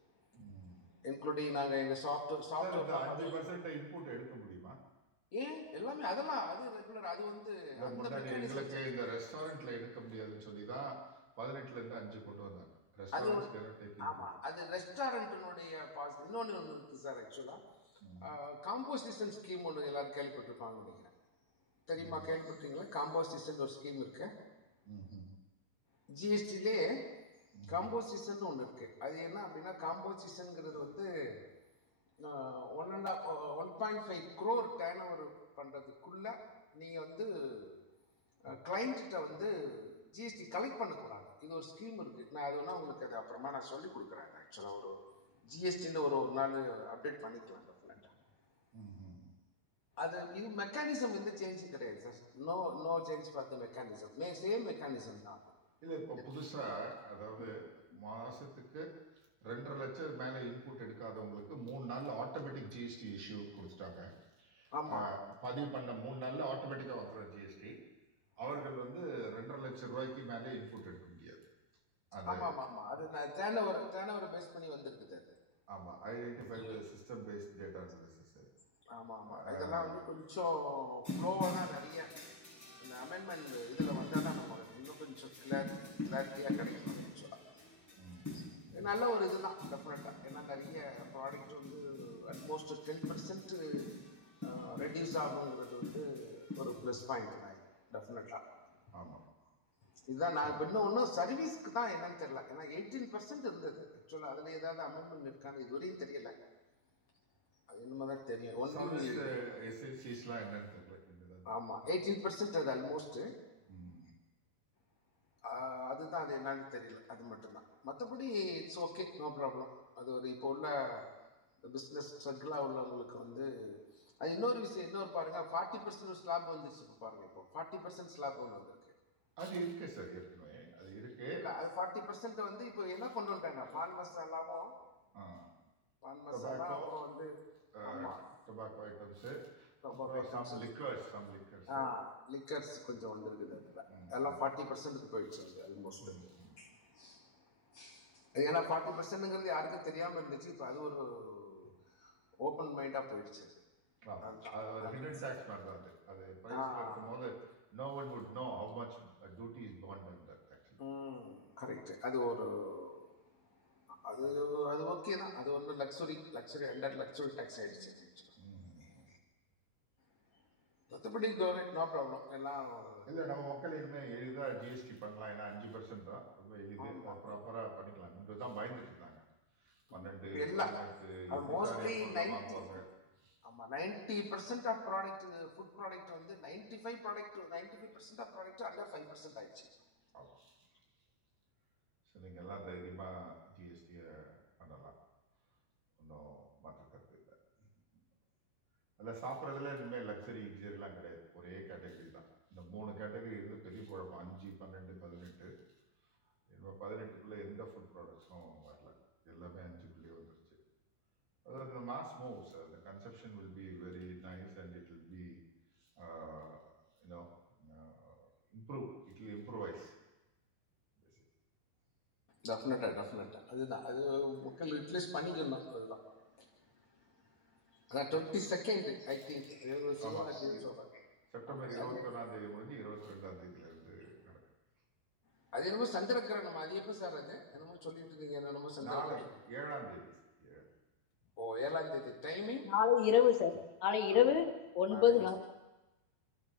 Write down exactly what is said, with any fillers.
Including நாங்கள் எங்கள் software software அஞ்சு பர்சன்ட் இன்புட் எடுக்க முடியுமா? ஏன் எல்லாமே அதெல்லாம் அது ரெகுலர். அது வந்து எங்களுக்கு இந்த ரெஸ்டாரண்ட்ல எடுக்க முடியாதுன்னு சொல்லி தான் பதினெட்டுல இருந்து அஞ்சு கொண்டு வந்தாங்க. ஆமாம், அது ரெஸ்டாரண்ட்டினுடைய பாஸ். இன்னொன்று ஒன்று இருக்குது சார். ஆக்சுவலாக காம்போசிஷன் ஸ்கீம் ஒன்று எல்லாரும் கேள்விப்பட்டிருப்பாங்கன்னு நினைக்கிறேன். தெரியுமா? கேள்விப்பட்டீங்களா? காம்போசிஷன் ஒரு ஸ்கீம் இருக்கு ஜிஎஸ்டிலே. காம்போசிஷன் ஒன்று இருக்குது. அது என்ன அப்படின்னா, காம்போசிஷனுங்கிறது வந்து one and half one point five crore turn over பண்ணுறதுக்குள்ளே நீங்கள் வந்து கிளைண்ட்கிட்ட வந்து ஜிஎஸ்டி கலெக்ட் பண்ணக்கூடாது. இது ஒரு ஸ்கீம் இருக்குது. நான் அது வேணா உங்களுக்கு அது அப்புறமா நான் சொல்லி கொடுக்குறேன். ஆக்சுவலாக ஒரு ஜிஎஸ்டின்னு ஒரு ஒரு நாள் அப்டேட் பண்ணிக்கலாம் டெஃபினட்டாக. அது இது மெக்கானிசம் எந்த சேஞ்சும் கிடையாது sir. No no change for the mechanism. May same mechanism தான். இல்லை, இப்போ புதுசாக அதாவது மாதத்துக்கு ரெண்டரை லட்சம் மேலே இன்புட் எடுக்காதவங்களுக்கு மூணு நாள் ஆட்டோமேட்டிக் ஜிஎஸ்டி இஷ்யூ கொடுத்துட்டாங்க. ஆமாம், பதிவு பண்ண மூணு நாளில் ஆட்டோமேட்டிக்காக வந்துடுற ஜிஎஸ்டி. அவர்கள் வந்து ரெண்டரை லட்சம் ரூபாய்க்கு மேலே இன்புட் எடுக்க முடியாது. ஆமாம் ஆமாம், அது turn over turn over base பண்ணி வந்துருக்குது அது. ஆமாம், identify system based data analysis. ஆமாம் ஆமாம், இதெல்லாம் வந்து கொஞ்சம் ஃப்ளோவாக தான் நிறைய இந்த அமெண்ட்மெண்ட் இதில் வந்தால் தான் நம்ம இன்னும் கொஞ்சம் கிளாரிட்டி கிளாரிட்டியாக கிடைக்கும். நல்ல ஒரு இதுதான் டெஃபினட்டாக. ஏன்னா நிறைய ப்ராடக்ட் வந்து அட்மோஸ்ட் டென் பர்சன்ட் ரெடியூஸ் ஆகுங்கிறது வந்து ஒரு ப்ளஸ் பாயிண்ட் தான் டெஃபினட்டாக. ஆமாம், இதுதான் நான் இப்போ இன்னும் ஒன்றும் சர்வீஸ்க்கு தான் என்னன்னு தெரியல. ஏன்னா எயிட்டீன் பர்சன்ட் இருந்தது ஆக்சுவலாக. அதில் ஏதாவது அமெண்ட்மெண்ட் இருக்கான்னு இதுவரையும் தெரியல. அது என்னமோ தான் தெரியும். ஒன்று எஸ்எல்சிஸ்லாம் என்னன்னு தெரியல. ஆமாம், எயிட்டீன் பர்சன்ட் அது ஆல்மோஸ்ட்டு. அதுதான் அது என்னன்னு தெரியல. அது மட்டும்தான். மற்றபடி இட்ஸ் ஓகே, நோ ப்ராப்ளம். அது ஒரு இப்போ உள்ள பிஸ்னஸ் ஸ்ட்ரகிளாக உள்ளவங்களுக்கு வந்து அது இன்னொரு விஷயம். இன்னொரு பாருங்கள், ஃபார்ட்டி பர்சன்ட் ஸ்லாப் வந்துருச்சு. இப்போ பாருங்கள், இப்போ ஃபார்ட்டி பர்சன்ட் ஸ்லாப் ஒன்று வந்திருக்கு. அது இருக்கு சார், இருக்குமே அது இருக்கு. இல்லை, அது ஃபார்ட்டி பர்சன்ட் வந்து இப்போ என்ன கொண்டு வந்துட்டாங்க, பான் மசாலாவும் பான் மசாலா அப்புறம் வந்து டொபாக்கோ ஐட்டம்ஸு லிக்கர்ஸ் கொஞ்சம் வந்துருக்குது. அதில் எல்லாம் ஃபார்ட்டி பர்சன்ட்டுக்கு போயிடுச்சு ஆல்மோஸ்ட். ஏன்னா ஃபார்ட்டி பர்சன்ட்டுங்கிறது யாருக்கும் தெரியாமல் இருந்துச்சு. இப்போ அது ஒரு ஓப்பன் மைண்டாக போயிடுச்சு. கரெக்ட். அது ஒரு அது அது ஓகே தான். அது வந்து luxury luxury hundred luxury tax ஆகிடுச்சு. மற்றபடி கவர்மெண்ட் நோ ப்ராப்ளம். எல்லாம் இல்லை, நம்ம மக்கள் இனிமேல் எளிதாக ஜிஎஸ்டி பண்ணலாம். ஏன்னா அஞ்சு பர்சன்ட் தான் ரொம்ப எளிது, ப்ராப்பராக பண்ணிக்கலாம். இப்போ தான் பயந்துட்டு இருந்தாங்க பன்னெண்டு மோஸ்ட்லி நைன்டி. ஆமாம், ninety percent of product food product வந்து ninety five product ninety five percent of product under five percent ஆயிடுச்சு. ஆமாம், ஸோ நீங்கள் எல்லாம் தைரியமாக ஜிஎஸ்டியை பண்ணலாம். ஒன்றும் மாற்றக்கருத்து இல்லை. அதில் சாப்பிட்றதுல இனிமேல் லக்ஸரி கிக்ஸரிலாம் கிடையாது. ஒரே கேட்டகரி தான். இந்த மூணு கேட்டகரி இருந்து பெரிய குழப்பம். அஞ்சு பன்னெண்டு பதினெட்டு இப்போ பதினெட்டுக்குள்ளே எந்த ஃபுட் ப்ராடக்ட்ஸும் வரல. எல்லாமே அஞ்சுக்குள்ளேயே வந்துருச்சு. அதாவது இந்த மாஸ் மூவ்ஸ், அந்த conception will be very nice and it will be you know improve it will improvise. டெஃபினட்டாக டெஃபினட்டாக அதுதான். அது மக்கள் யூட்டிலைஸ் பண்ணிக்கணும். அதுதான் அதான் twenty second I think September இருபத்தி ஒன்றாம் தேதி முடிஞ்சு இருபத்தி ரெண்டாம் தேதியிலேருந்து நடக்கும். அது என்னமோ சந்திரகிரகணம். அது எப்போ சார்? அது என்னமோ சொல்லிட்டு இருக்கீங்க. என்னமோ சந்திரகிரகணம் ஏழாம் தேதி. ஓ, ஏழாம் தேதி. டைமிங் நாளை இரவு சார். நாளை இரவு ஒன்பது நாள்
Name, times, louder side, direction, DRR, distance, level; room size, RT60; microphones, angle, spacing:
voice 1, 0.3-0.8 2.6-4.8 7.8-11.0 11.4-12.7 12.9-14.1 18.0-18.3 22.0-22.2 24.9-25.3 27.5-27.8 48.7-49.3 55.8-57.7 57.9-58.9 59.4-67.8 68.4-71.4 72.1-72.5 75.7-78.5 79.3-80.0 88.0-88.5 98.9-99.2 108.7-111.4 113.7-114.1 129.4-131.5 135.1-135.5 136.3-136.9 137.7-138.1 138.5-141.9 143.9-144.3 146.0-146.6 154.0-157.4 157.7-160.4 168.4-169.0 173.1-179.2 179.6-182.8 183.2-183.4 190.1-190.5 192.1-194.9 196.0-197.2 199.0-202.2 202.5-205.5 206.5-208.9 209.3-210.3 211.5-215.4 216.0-216.6 217.0-217.3 217.6-218.3 218.5-218.9 219.2-219.9 230.0-230.3 230.5-230.6 231.3-234.4 238.8-240.1 240.4-240.6 244.1-244.3, right 3 dB, 60° right, -1 dB, 5.0 m, -45 dB
voice 2, 0.9-3.3 5.3-8.8 9.1-9.2 13.1-13.5 14.0-17.6 18.2-21.1 21.9-24.3 26.1-27.0 27.7-31.4 32.2-35.3 35.6-36.4 36.7-37.8 38.4-45.0 45.4-47.9 50.0-55.4 57.4-57.5 64.7-65.1 72.3-75.2 76.5-76.7 78.9-82.1 82.8-87.4 88.7-93.9 94.4-97.6 97.9-98.4 100.1-106.3 107.7-109.3 111.4-113.3 115.4-119.7 120.0-121.0 121.6-123.8 124.2-128.7 131.3-134.7 136.0-137.4 137.8-138.2 139.8-140.6 141.7-143.8 144.1-146.1 146.5-147.2 147.7-151.7 152.0-152.1 152.4-153.5 154.2-154.4 154.8-155.0 156.5-157.1 160.8-163.0 164.0-168.1 168.8-168.9 170.9-173.1 176.8-177.1 179.9-180.1 180.3-180.7 181.3-182.6 183.4-189.6 222.4-226.0 227.9-231.0 231.5-232.1 235.5-239.2 241.4-242.7 243.0-243.2 244.9-245.3, left 3 dB, 45° left, -2 dB, 3.0 m, -40 dB
sound 1, 81.0-97.0, left 2 dB, 5° left, 7.2 m, -45 dB
voice 3, 242.7-243.5 243.8-244.5 244.8-245.5, left 10 dB, 80° left, 4 dB, 3.9 m, -28 dB
28.0 x 26.5 x 3.6 m, 1.0 s
omnidirectional pair, 5.5 m